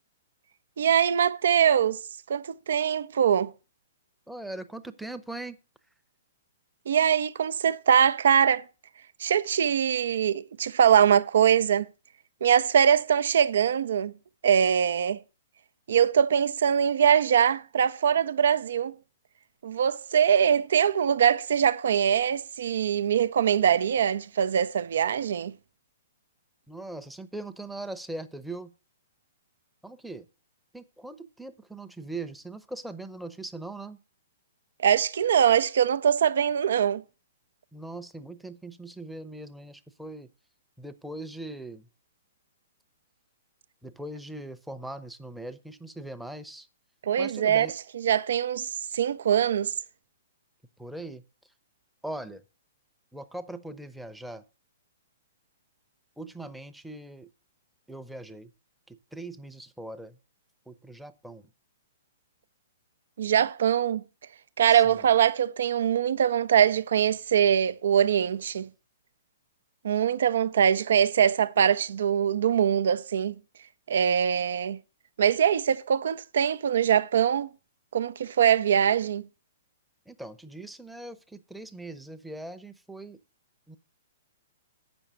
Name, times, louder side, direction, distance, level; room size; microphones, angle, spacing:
voice 1, 0.8-2.0 2.3-3.5 6.9-8.7 9.2-11.9 12.4-14.1 14.4-15.2 15.9-18.9 19.6-25.5 34.8-37.0 47.1-47.7 48.0-49.7 63.2-64.0 64.6-68.7 69.8-73.3 73.9-74.8 75.2-77.5 77.9-79.2, right 8 dB, 70° right, 0.5 m, -23 dB
voice 2, 4.3-5.6 26.7-28.7 29.8-30.3 30.7-34.0 37.7-40.3 40.8-41.9 43.8-46.7 47.2-47.7 50.8-51.5 52.0-52.4 53.1-54.4 56.2-57.3 57.9-58.5 58.9-60.2 60.7-61.4 64.7-65.1 80.1-83.2 83.7-83.8, right 2 dB, ahead, 0.7 m, -40 dB
8.5 x 6.1 x 6.7 m
hypercardioid pair, 130°, 0 cm